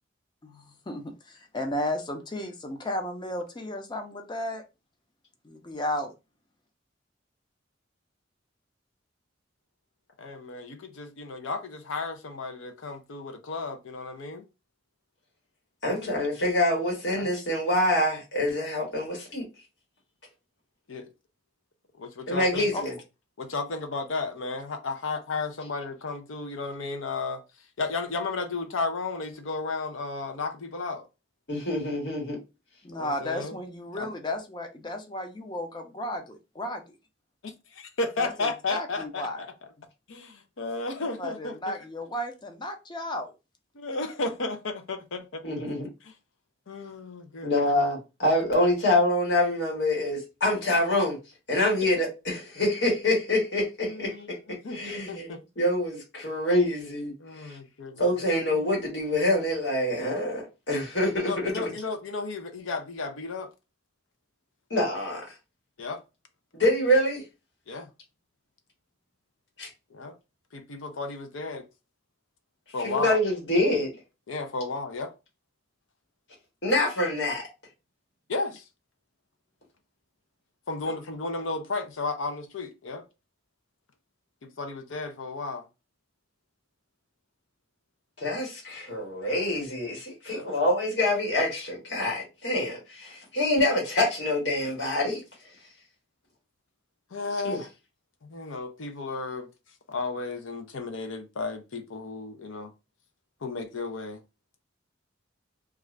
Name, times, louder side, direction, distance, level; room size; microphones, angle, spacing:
voice 1, 0.4-4.6 5.4-6.1 22.7-22.8 32.8-37.0 38.2-39.4 41.2-43.3, left 1 dB, 25° left, 0.5 m, -34 dB
voice 2, 10.2-14.4 15.9-16.3 17.1-17.3 20.9-21.1 21.9-22.7 23.4-27.4 27.8-31.1 33.0-33.6 33.9-34.1 37.4-39.7 40.1-41.7 43.7-45.4 46.0-46.1 46.7-47.7 53.9-55.4 57.2-58.2 61.2-63.5 65.8-66.0 67.7-67.9 69.9-70.1 70.5-71.7 72.7-73.2 74.3-75.1 78.3-78.6 80.7-83.0 84.4-85.7 90.3-90.5 97.1-97.7 98.2-99.5 99.9-102.7 103.4-104.2, left 3 dB, 85° left, 0.6 m, -34 dB
voice 3, 15.8-19.4 22.3-22.9 31.5-32.4 45.4-45.9 47.4-51.2 51.5-57.6 58.0-61.5 64.7-65.2 66.5-67.2 69.6-69.7 72.8-73.9 76.6-77.4 88.2-95.2 97.4-97.6, left 1 dB, 65° left, 1.3 m, -26 dB
2.4 x 2.4 x 3.1 m
head